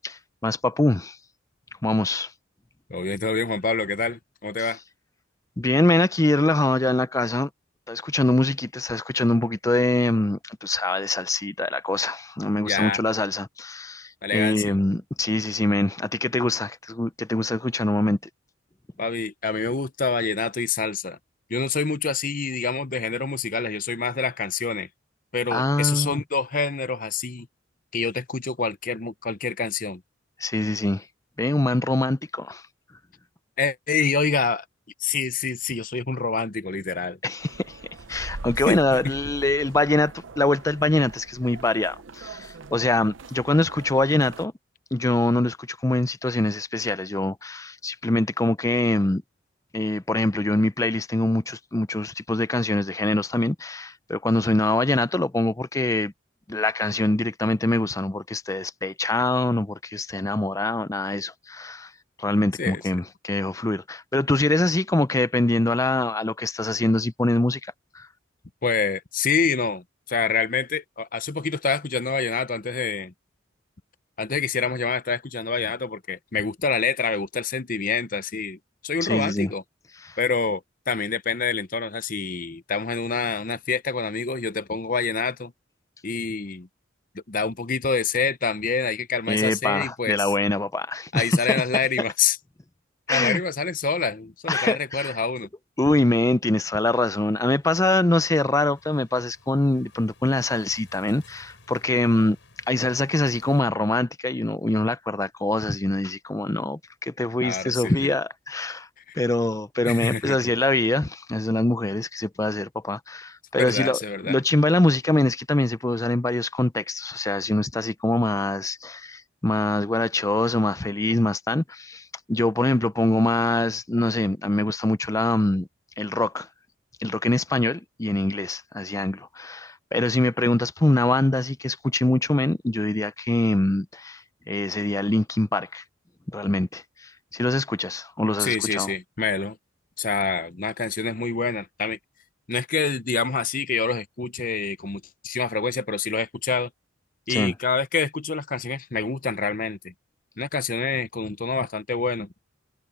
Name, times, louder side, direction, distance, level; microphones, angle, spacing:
voice 1, 0.0-1.2 1.8-2.3 5.6-7.5 7.9-18.2 25.5-26.2 30.4-31.0 31.4-32.6 37.2-37.8 38.1-44.5 44.9-49.2 49.7-56.1 56.5-61.9 62.2-67.6 67.9-68.1 79.0-79.5 80.0-80.2 89.3-91.6 93.1-93.4 94.5-95.2 95.8-102.4 102.7-108.9 109.2-114.0 114.2-125.7 126.0-126.5 127.0-134.2 134.5-135.8 136.3-138.9 147.3-147.5, left 2 dB, 15° left, 0.5 m, -24 dB
voice 2, 2.9-4.8 12.6-13.0 14.2-14.7 19.0-21.2 21.5-24.9 25.3-27.5 27.9-30.0 33.6-34.6 35.0-37.2 38.7-38.8 39.0-39.1 62.6-62.8 68.6-73.1 74.2-78.6 78.8-79.6 80.2-80.6 80.9-85.5 86.0-86.7 87.1-90.3 91.1-92.4 93.1-95.5 107.4-108.1 109.8-110.5 113.6-114.4 138.4-139.6 140.0-142.0 142.5-146.7 147.3-149.9 150.4-152.3, left 5 dB, 45° left, 0.8 m, -26 dB
sound 1, 37.4-44.5, right 3 dB, 75° right, 0.8 m, -42 dB
sound 2, 96.8-103.6, left 3 dB, 70° left, 5.3 m, -55 dB
head